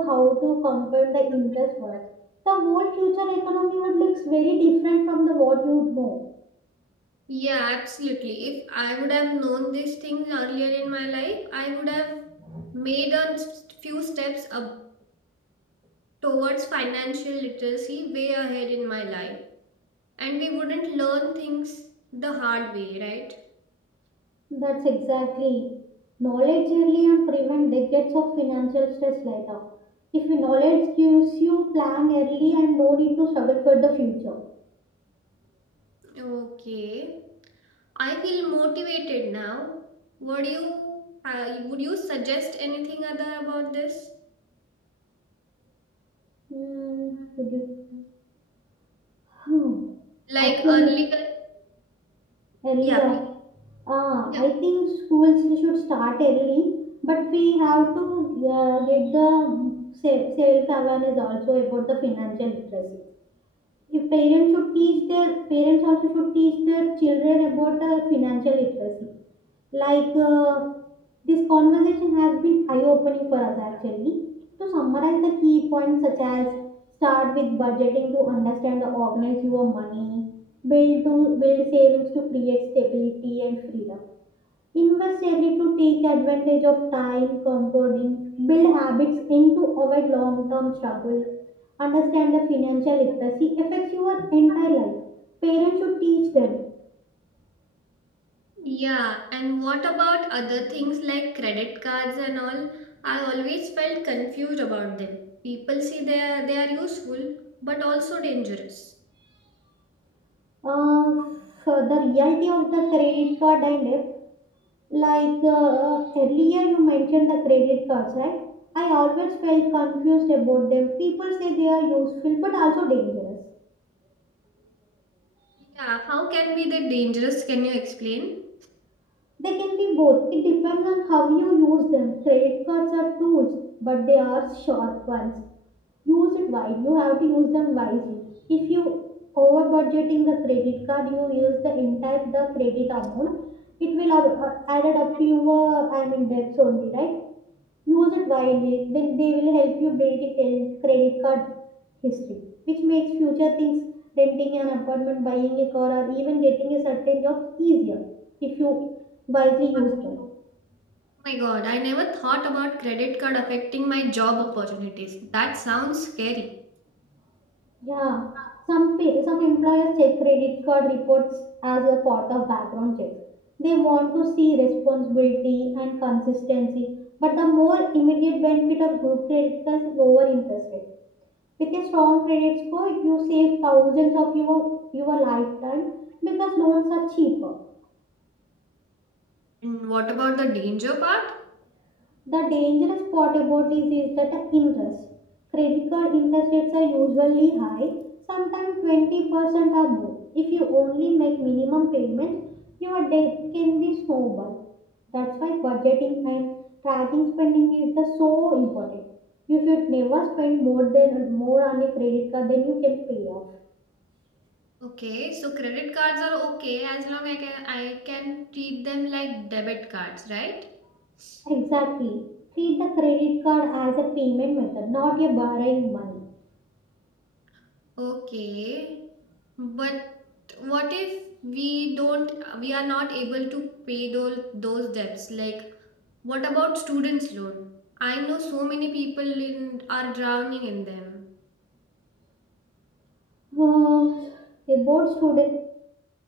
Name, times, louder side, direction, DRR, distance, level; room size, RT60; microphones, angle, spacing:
voice 1, 0.0-2.0 2.5-6.2 12.5-12.6 24.5-25.7 26.2-29.6 30.1-34.4 46.5-47.7 49.4-49.8 50.4-50.9 52.6-53.2 53.9-56.8 57.0-62.9 63.9-69.1 69.7-70.6 71.2-74.2 74.6-76.5 77.0-80.2 80.6-84.0 84.7-91.3 91.8-94.9 95.4-96.6 110.6-111.2 111.7-114.1 114.9-118.4 118.7-123.4 129.4-133.5 133.8-135.4 136.1-138.2 138.5-138.9 139.3-143.3 143.8-147.1 147.9-151.4 152.0-152.4 152.7-153.8 154.2-158.0 158.4-158.8 159.3-160.2 167.8-168.2 168.7-171.3 171.6-173.1 173.6-176.9 177.2-180.8 181.6-185.9 186.2-187.5 192.3-195.0 195.5-197.9 198.3-202.3 202.8-204.6 205.1-206.5 206.8-209.0 209.5-213.4 221.5-222.2 222.6-226.2 243.5-244.3 244.7-245.4, right 1 dB, 25° right, 0 dB, 2.8 m, -21 dB
voice 2, 7.3-12.2 12.7-13.4 13.8-14.7 16.2-19.4 20.2-21.8 22.1-23.3 36.1-37.1 38.0-39.8 40.2-44.0 47.0-47.4 47.9-48.1 50.3-51.3 52.8-53.2 54.3-54.4 87.6-87.7 90.9-91.0 94.4-94.6 98.6-107.3 107.6-108.9 125.7-128.3 159.7-160.3 161.2-166.5 168.4-168.5 189.6-191.3 214.8-220.6 221.2-221.4 228.0-229.0 229.6-230.0 230.6-231.1 231.4-235.6 236.2-237.7 238.0-241.2, right 1 dB, 90° right, 2 dB, 2.6 m, -26 dB
22.5 x 12.5 x 3.3 m, 0.71 s
head